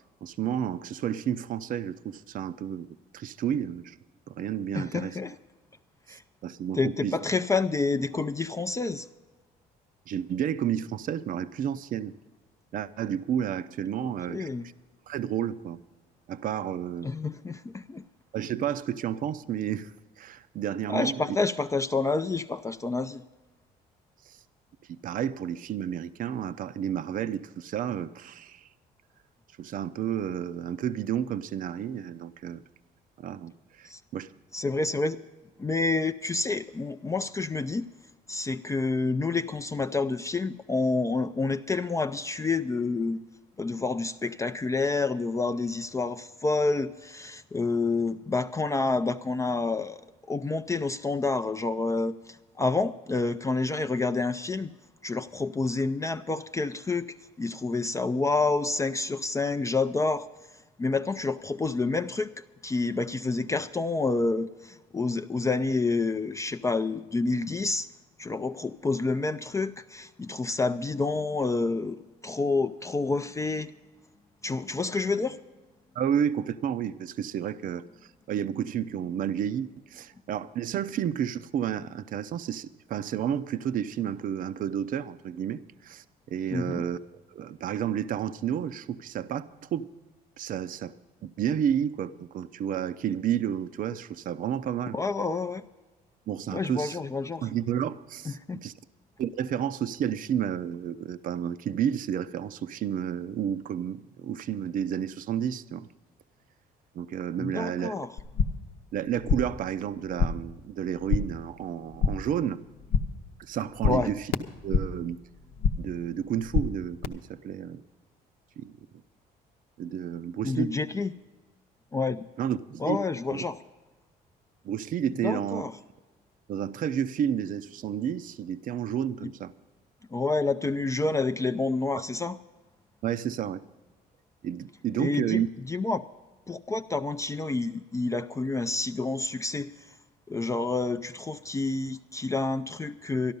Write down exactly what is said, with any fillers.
En ce moment, que ce soit les films français, je trouve ça un peu tristouille. Je trouve rien de bien intéressant. Enfin, c'est moins T'es t'es pas compliqué. très fan des, des comédies françaises? J'aime bien les comédies françaises, mais alors les plus anciennes. Là, là, du coup, là, actuellement, euh, je trouve que Oui. c'est très drôle, quoi. À part, euh, je sais pas ce que tu en penses, mais Ah, je dernièrement, et partage, je partage ton avis, je partage ton avis. puis pareil pour les films américains, à part- les Marvel et tout ça, euh, pff, je trouve ça un peu, euh, un peu bidon comme scénario. euh, Donc, euh, voilà. Moi, je- C'est vrai, c'est vrai. Mais tu sais, m- moi ce que je me dis, c'est que nous les consommateurs de films, on, on est tellement habitués de, de voir du spectaculaire, de voir des histoires folles, euh, bah, qu'on a, bah, qu'on a augmenté nos standards. Genre, euh, avant, euh, quand les gens ils regardaient un film, tu leur proposais n'importe quel truc, ils trouvaient ça waouh, cinq sur cinq, j'adore. Mais maintenant, tu leur proposes le même truc qui, bah, qui faisait carton euh, aux, aux années, euh, je sais pas, deux mille dix. Tu leur proposes le même truc, ils trouvent ça bidon, euh, trop, trop refait. Tu, tu vois ce que je veux dire? Ah oui, oui, complètement, oui, parce que c'est vrai que ouais, il y a beaucoup de films qui ont mal vieilli. Alors, les seuls films que je trouve in- intéressants, c'est c'est- enfin, c'est vraiment plutôt des films un peu, un peu d'auteur, entre guillemets. Et Mhm. euh, par exemple, les Tarantino, je trouve que ça a pas trop, ça, ça a bien vieilli, quoi. Quand tu vois Kill Bill, ou, tu vois, je trouve ça vraiment pas mal. Ouais, ouais, ouais, ouais. Bon, c'est un Ouais, je peu vois le genre, je vois le genre. rigolo. Et puis, c'est une référence aussi à du film, euh, euh, par exemple, Kill Bill, c'est des références au film, euh, ou comme, au film des années soixante-dix, tu vois. Donc, euh, même la, la, D'accord. la- la couleur, par exemple, de la, de l'héroïne en, en jaune, ça reprend les Ouais. vieux films de, de, de Kung Fu, de, comment il s'appelait, euh, celui de Bruce De Lee. Jet Li. Ouais. Non, de Bruce Ouais, Lee. ouais, je vois le genre. Bruce Lee, il était dans, D'accord. dans un très vieux film des années soixante-dix, il était en jaune comme Il- ça. Ouais, la tenue jaune avec les bandes noires, c'est ça? Ouais, c'est ça, ouais. Et, et donc, Et euh, dis, il- dis-moi, pourquoi Tarantino il, il a connu un si grand succès? Euh, Genre, euh, tu trouves qu'il qu'il a un truc euh,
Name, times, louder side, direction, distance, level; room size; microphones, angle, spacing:
voice 1, 0.2-2.9 3.1-4.0 4.3-5.2 6.1-7.2 10.1-12.1 12.7-14.5 15.1-15.8 16.3-17.1 18.3-21.4 24.3-24.4 24.9-28.7 29.6-32.6 33.2-34.3 76.0-77.8 78.3-87.0 87.3-89.9 90.4-91.0 91.2-95.0 96.3-97.0 97.4-98.7 99.2-105.9 106.9-107.9 108.9-112.6 113.4-114.3 114.6-115.2 115.8-117.8 118.6-118.7 119.8-120.7 122.4-123.0 123.3-123.4 124.6-125.6 126.5-129.5 133.0-133.6 134.4-135.5, right 9 dB, 55° right, 0.6 m, -31 dB
voice 2, 4.8-5.3 6.1-6.2 6.7-9.1 14.3-14.6 17.0-18.0 20.9-23.2 33.9-34.0 34.5-35.2 35.6-37.9 38.3-43.2 43.6-50.0 50.3-54.7 55.0-60.3 60.8-62.3 62.6-67.9 68.2-73.7 74.4-75.4 86.5-86.8 94.9-95.6 96.5-97.5 98.3-98.6 107.4-108.1 113.8-114.1 120.4-121.1 121.9-122.3 122.8-123.6 125.2-125.7 129.2-129.3 130.1-132.4 135.0-135.4 135.7-136.0 136.5-139.7 140.3-143.3, left 3 dB, 20° left, 0.4 m, -28 dB
sound 1, 108.2-108.7 109.0-109.6 109.9-110.5 110.8-111.4 111.7-112.4 112.7-113.3 113.5-115.1 115.3-116.0 116.2-117.0, left 5 dB, 65° left, 0.8 m, -28 dB
13.0 x 12.0 x 5.3 m
cardioid pair, 110°, 17 cm